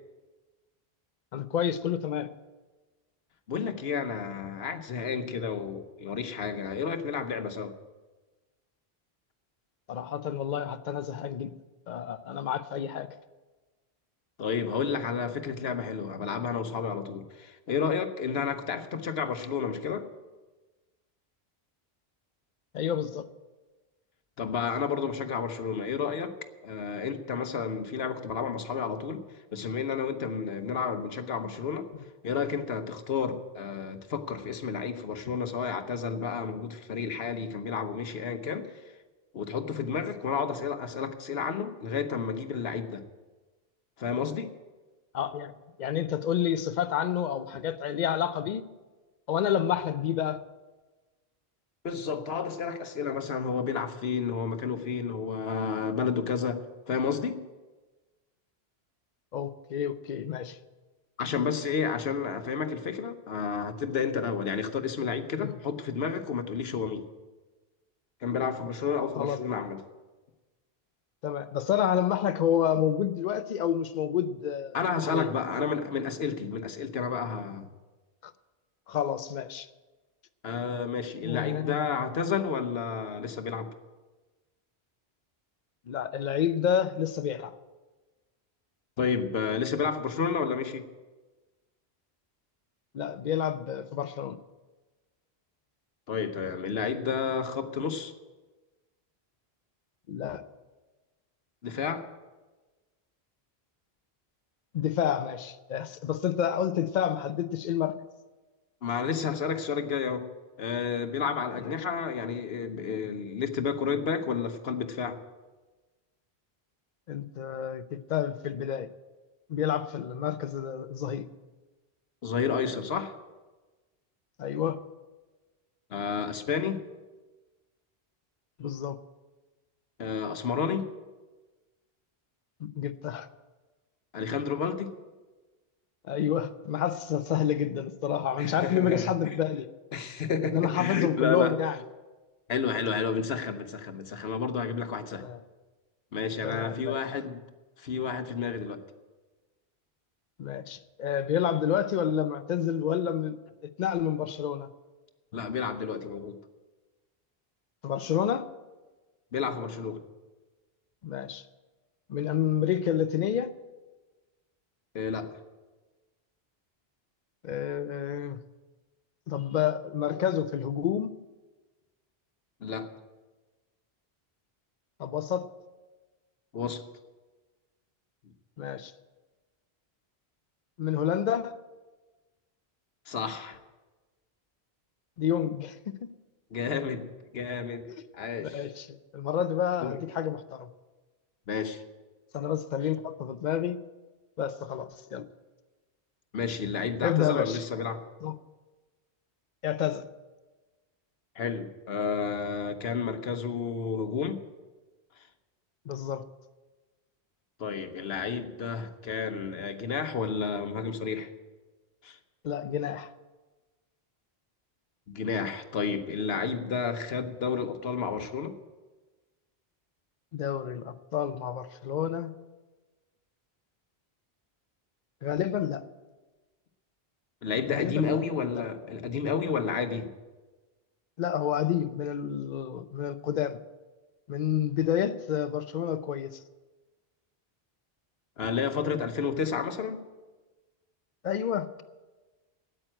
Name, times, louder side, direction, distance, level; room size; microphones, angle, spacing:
voice 1, 1.3-2.3 9.9-11.5 11.9-13.1 22.7-23.2 45.1-45.5 45.8-48.6 49.3-50.4 59.3-60.6 65.4-65.5 69.1-69.4 71.2-75.3 78.2-78.3 78.9-79.7 81.2-82.0 85.9-87.5 92.9-94.4 100.1-100.4 104.7-108.0 111.6-111.8 117.1-117.8 118.1-118.9 119.5-121.3 124.4-124.8 128.6-129.0 132.6-133.3 136.1-139.7 140.4-141.8 145.2-145.4 146.4-147.0 150.4-153.4 153.8-154.7 157.8-158.5 161.0-161.4 162.1-163.5 167.4-168.4 169.3-171.1 175.0-175.5 178.6-178.9 180.8-181.5 185.2-186.1 187.9-188.0 188.4-188.9 189.1-190.7 192.3-193.8 194.4-195.3 197.0-197.6 198.2-198.3 199.6-200.0 205.9-206.2 212.4-213.1 220.3-222.3 225.2-225.8 227.7-228.2 228.5-228.6 231.2-233.6 234.3-236.4 241.2-241.8, left 10 dB, 50° left, 0.6 m, -29 dB
voice 2, 3.5-7.7 14.4-20.1 24.4-26.3 26.6-29.2 29.5-31.9 32.2-38.7 39.3-43.0 44.0-44.5 51.8-56.6 56.9-57.4 61.2-67.0 68.2-69.8 74.7-77.7 80.4-83.7 89.0-90.9 96.1-98.1 101.6-102.1 108.8-110.3 110.6-115.2 122.2-123.2 125.9-126.8 130.0-130.9 134.1-134.9 138.4-139.4 139.9-141.5 142.5-145.2 146.1-147.4 147.8-148.8 155.3-156.4 159.3-160.0 164.9-165.4 172.6-172.9 176.5-176.8 183.1-183.6 186.5-187.1 187.3-187.9 188.1-188.7 189.8-190.0 191.5-191.8 196.3-198.0 201.4-204.4 207.6-211.3 212.0-212.2 215.1-218.5 227.4-230.1 238.4-240.0, left 6 dB, 75° left, 1.1 m, -31 dB
9.0 x 9.0 x 8.8 m
omnidirectional pair, 1.1 m